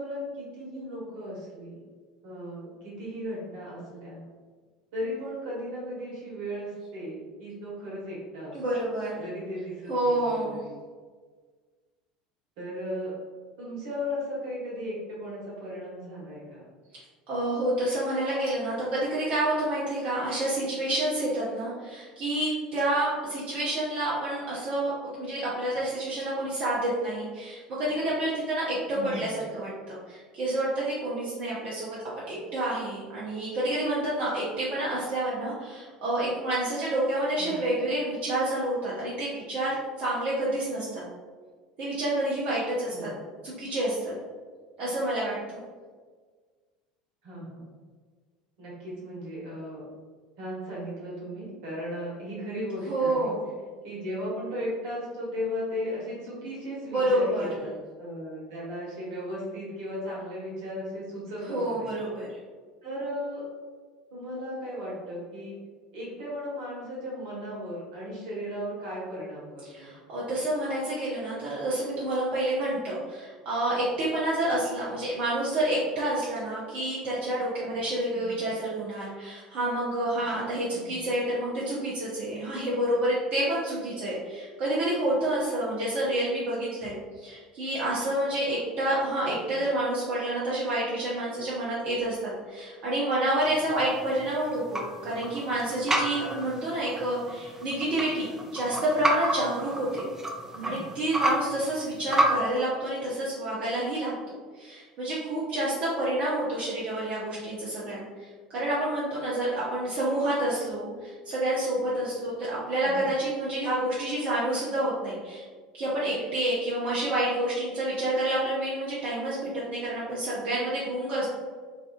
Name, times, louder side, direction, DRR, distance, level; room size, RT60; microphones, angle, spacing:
voice 1, 0.0-1.8 2.2-4.2 4.9-8.6 9.2-10.7 12.6-13.1 13.6-16.7 28.9-29.3 37.4-37.6 42.9-43.2 47.2-47.7 48.6-49.8 50.4-53.3 53.8-57.7 58.0-61.9 62.8-63.5 64.1-65.6 65.9-69.9 78.1-78.5 80.7-81.0 100.5-100.9 112.8-113.1, equal, 60° right, -5 dB, 1.1 m, -36 dB
voice 2, 8.5-9.2 9.9-10.6 17.3-32.0 32.3-41.0 41.8-43.1 43.4-44.1 44.8-45.6 52.9-53.4 56.8-57.5 61.5-62.4 69.7-100.1 100.6-104.1 104.5-115.4 115.7-121.3, right 1 dB, 45° right, -8 dB, 0.7 m, -29 dB
sound 1, 93.5-102.4, right 1 dB, 15° right, 0.4 m, -31 dB
2.6 x 2.4 x 2.3 m, 1.5 s
figure-of-eight pair, 75°, 4 cm